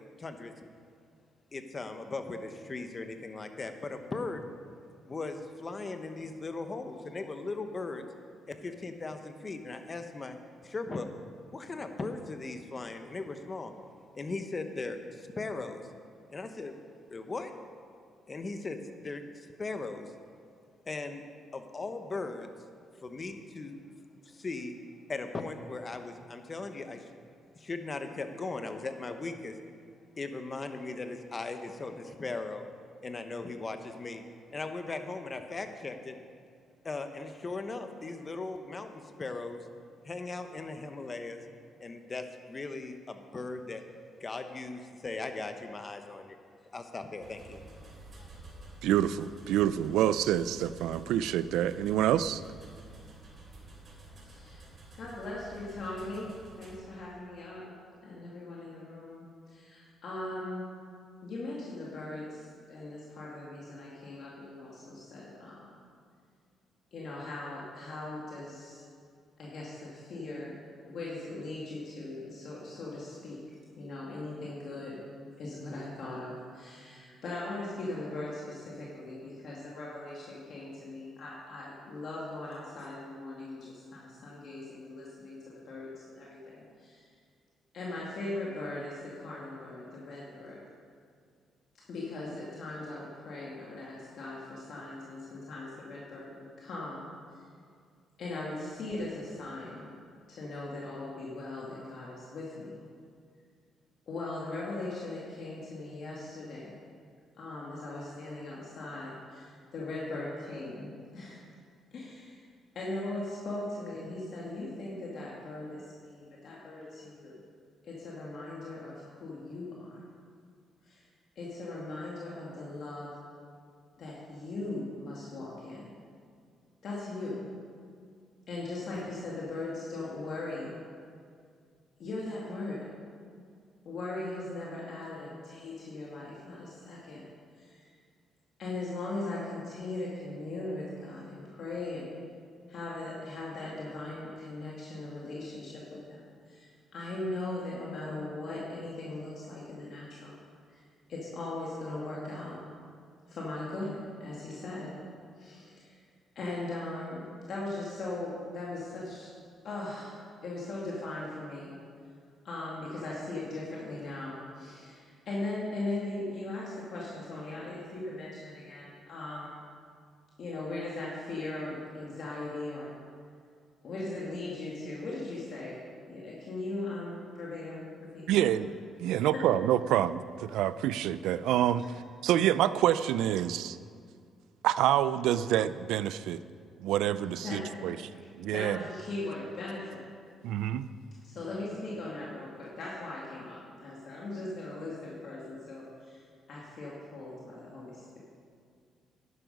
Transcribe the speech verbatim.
tundra, it's um, above where there's trees or anything like that. But a bird was flying in these little holes, and they were little birds at fifteen thousand feet. And I asked my Sherpa, what kind of birds are these flying? And they were small. And he said, they're sparrows. And I said, they're what? And he said, they're sparrows. And of all birds, for me to see at a point where I was, I'm telling you, I sh- should not have kept going. I was at my weakest. It reminded me that his eye is on the sparrow, and I know he watches me. And I went back home and I fact-checked it, uh, and sure enough, these little mountain sparrows hang out in the Himalayas, and that's really a bird that God used to say, I got you, my eyes on you. I'll stop there, thank you. Beautiful, beautiful. Well said, Stefan. Appreciate that. Anyone else? God bless you, Tony. Thanks for having me up and everyone in the room. Um, you mentioned the birds, and that's part of the reason I came up, and you also said, um, you know, how how does, I guess, the fear, where does it lead you to, so, so to speak? You know, anything good is what I thought of. But I want to speak of the birds specifically because the revelation came to me. I, I love going outside in the morning and just kind of sun gazing and listening to the birds and everything. And my favorite bird is the cardinal bird, the red bird. Because at times I would pray and I would ask God for signs, and sometimes the red bird would come. And I would see it as a sign to know that all will be well, that God is with me. Well, the revelation that came to me yesterday, Um, as I was standing outside, the red bird came. And the Lord spoke to me and he said, you think that that bird is me, but that bird is you. It's a reminder of who you are. It's a reminder of the love that you must walk in. That's you. And just like you said, the birds don't worry. You're that bird. Worry has never added a day to your life, not a second. And as long as I continue to commune with God and pray and have a, have that divine connection and relationship with Him, I know that no matter what anything looks like in the natural, it's always going to work out for my good, as He said. And um, that was just so, that was such, oh, it was so defined for me. Um, because I see it differently now. And then and then you, you asked the question, Tony, if you could mention it again. Um, you know, where does that fear or anxiety or where does it lead you to? What did you say? Can you um, verbatim repeat? Yeah, yeah, no problem, no problem. I appreciate that. Um, so yeah, my question is, how does that benefit whatever the situation? Yeah. That's the key word, benefit. Mm-hmm. So let me speak on that real quick. That's why I came up. I said, I'm just going to listen first until I feel pulled by the Holy Spirit.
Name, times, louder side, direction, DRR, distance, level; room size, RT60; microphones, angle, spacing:
voice 1, 0.2-0.5 1.5-4.4 5.0-8.0 8.5-11.1 11.5-13.7 14.1-15.9 16.3-16.8 17.1-17.5 18.3-20.1 20.8-21.2 21.5-22.5 23.0-23.7 24.2-24.8 25.1-27.1 27.5-29.6 30.1-32.7 33.0-36.2 36.8-39.7 40.0-41.4 41.8-43.8 44.2-46.4 46.7-47.6 48.2-48.3, left 3 dB, 30° left, 7 dB, 1.0 m, -38 dB
sound 1, 47.2-56.8, right 2 dB, 40° right, 3.4 m, -51 dB
voice 2, 48.8-52.4 178.3-178.7 179.0-181.9 182.2-183.8 184.6-186.4 186.8-188.0 188.4-188.8 190.4-190.9, right 11 dB, 90° right, 15 dB, 0.3 m, -27 dB
voice 3, 54.3-54.6 55.0-57.7 58.0-60.6 61.2-65.7 66.9-68.8 69.4-70.5 70.8-73.4 73.8-75.0 75.4-87.1 87.7-90.6 91.7-96.3 96.6-97.0 98.2-99.9 100.3-102.7 104.1-106.8 107.4-111.4 111.9-112.4 112.7-117.4 117.8-120.0 120.8-121.1 121.4-123.1 124.0-125.9 126.8-127.5 128.5-130.7 132.0-132.9 133.8-137.2 137.5-137.9 138.6-142.1 142.7-146.2 146.5-150.4 150.7-152.6 153.3-154.9 155.4-156.0 156.4-159.3 159.6-161.7 162.4-169.6 170.4-172.9 173.8-175.8 176.1-178.5 179.0-179.4 187.4-187.9 188.5-190.0 191.2-196.2 196.5-198.2, left 2 dB, 65° left, -5 dB, 2.1 m, -39 dB
11.0 x 9.5 x 5.3 m, 2.2 s
cardioid pair, 90°, 0 cm